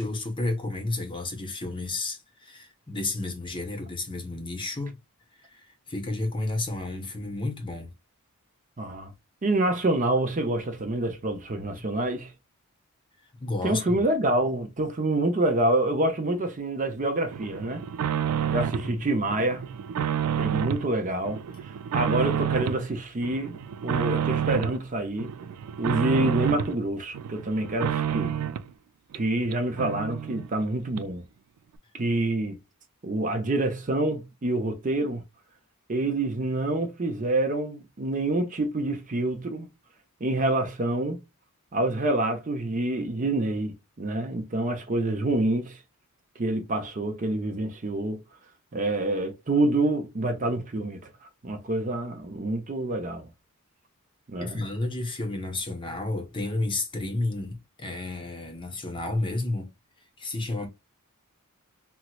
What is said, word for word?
Eu super recomendo, se você gosta de filmes desse mesmo gênero, desse mesmo nicho. Fica de recomendação, é um filme muito bom. Ah. E nacional, você gosta também das produções nacionais? Tem um filme Gosto. legal, tem um filme muito legal. Eu, eu gosto muito assim das biografias, né? Já assisti Tim Maia, é muito legal. Agora eu tô querendo assistir, o- eu tô esperando sair o de Ney Matogrosso, que eu também quero assistir. Que já me falaram que tá muito bom. Que o- a direção e o roteiro, eles não fizeram nenhum tipo de filtro em relação aos relatos de, de Ney, né? Então, as coisas ruins que ele passou, que ele vivenciou, é, tudo vai estar no filme. Uma coisa muito legal, E né? falando de filme nacional, tem um streaming é, nacional mesmo, que se chama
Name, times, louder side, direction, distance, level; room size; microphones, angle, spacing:
voice 1, 0.0-5.0 5.5-7.9 13.4-14.0 18.8-19.0 54.4-59.7 60.2-60.7, left 2 dB, 20° left, 0.7 m, -31 dB
voice 2, 8.8-9.1 9.4-12.3 13.6-17.8 18.5-19.7 20.4-25.3 25.8-28.4 29.1-31.3 31.9-32.6 33.0-35.2 35.9-39.7 40.2-41.2 41.7-45.8 46.4-48.2 48.7-53.3 54.3-54.7, right 2 dB, 35° right, 0.6 m, -27 dB
sound 1, 17.3-18.9 19.3-20.9 21.2-22.9 23.2-24.8 25.2-26.8 27.1-28.7 29.1-29.2 29.5-29.6 29.8-30.6 31.0-31.1, right 9 dB, 85° right, 0.4 m, -29 dB
4.4 x 2.0 x 2.2 m
head